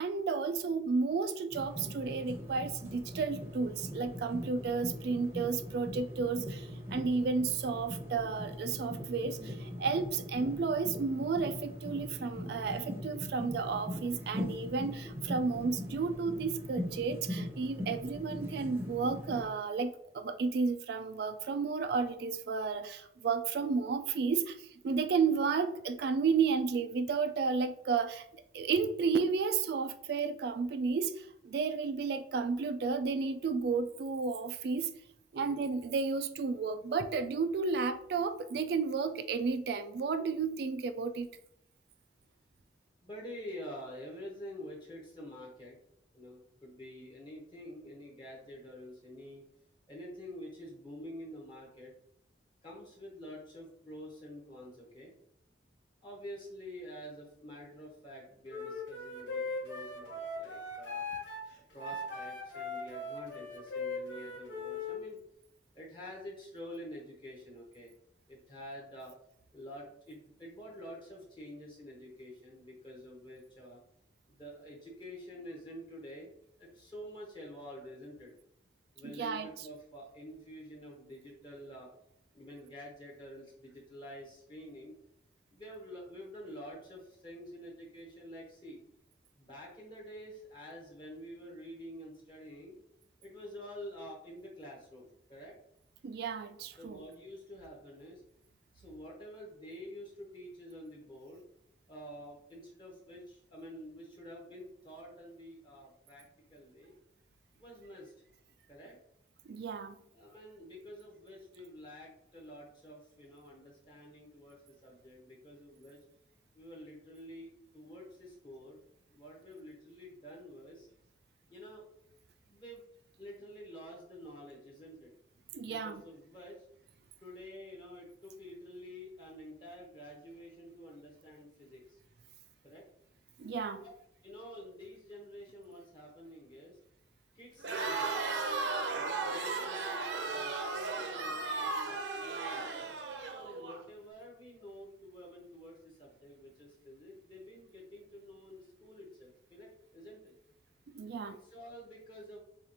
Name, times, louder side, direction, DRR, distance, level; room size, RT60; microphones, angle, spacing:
voice 1, 0.0-28.2 28.5-34.9 35.3-41.3 79.0-79.5 96.0-97.0 109.5-110.0 125.5-126.0 133.4-133.9 150.9-151.4, right 5 dB, 60° right, 10 dB, 0.3 m, -32 dB
sound 1, 1.5-19.5, left 1 dB, 15° right, 0.7 m, -41 dB
voice 2, 35.3-35.7 43.0-45.8 46.1-49.4 49.9-51.9 52.6-55.1 56.0-61.0 61.7-65.2 65.7-67.9 68.3-69.1 69.5-73.8 74.3-76.3 76.6-78.3 78.9-81.9 82.3-84.9 85.5-88.8 89.4-92.7 93.2-95.5 96.8-98.2 98.7-101.4 101.9-106.2 106.5-106.9 107.5-108.1 108.7-109.0 110.1-116.0 116.5-118.8 119.1-120.9 121.5-121.8 122.5-122.8 123.2-125.1 125.6-126.6 127.2-132.0 132.6-132.8 133.7-133.9 134.2-136.8 137.3-138.4 138.9-142.9 143.4-150.3 151.2-152.4, equal, 25° left, -3 dB, 1.1 m, -48 dB
Wind instrument woodwind instrument, 58.5-65.0, left 3 dB, 80° left, 1.2 m, -39 dB
Crowd, 137.6-143.8, right 3 dB, 85° right, 0.8 m, -35 dB
7.1 x 2.4 x 2.9 m, 0.76 s
head